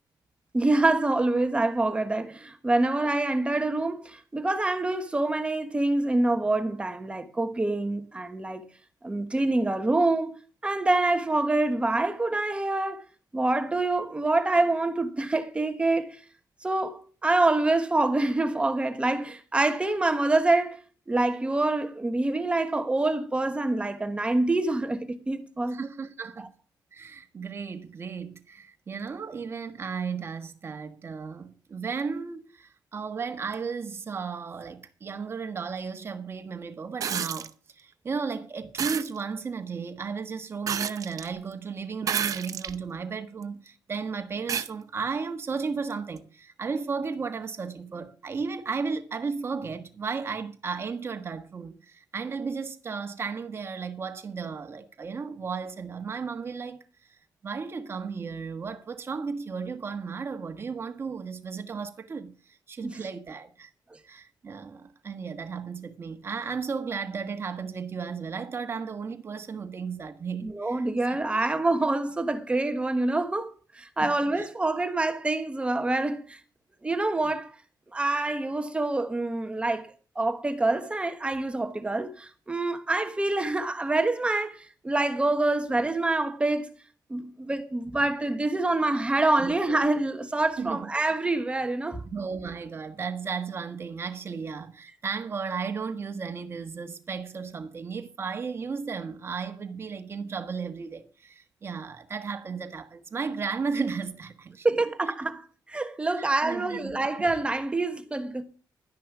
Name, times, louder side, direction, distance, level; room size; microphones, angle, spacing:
voice 1, 0.5-8.6 9.0-10.4 10.6-13.0 13.3-16.2 16.6-20.8 21.1-25.8 70.4-76.4 76.8-77.5 77.9-86.7 87.1-92.0 104.6-105.4 105.7-108.4, right 2 dB, 15° right, 1.3 m, -26 dB
voice 2, 25.7-26.5 26.9-56.9 57.4-63.7 64.0-70.9 71.3-71.4 74.0-74.5 89.3-89.5 90.6-90.9 92.1-104.8 106.2-107.0, right 5 dB, 35° right, 1.4 m, -34 dB
sound 1, 37.0-37.5 38.8-39.1 40.7-41.3 42.0-42.8 43.4-43.5 44.5-44.7 46.2-46.3, right 8 dB, 50° right, 0.7 m, -30 dB
12.0 x 10.5 x 6.1 m
wide cardioid pair, 160°, 8 cm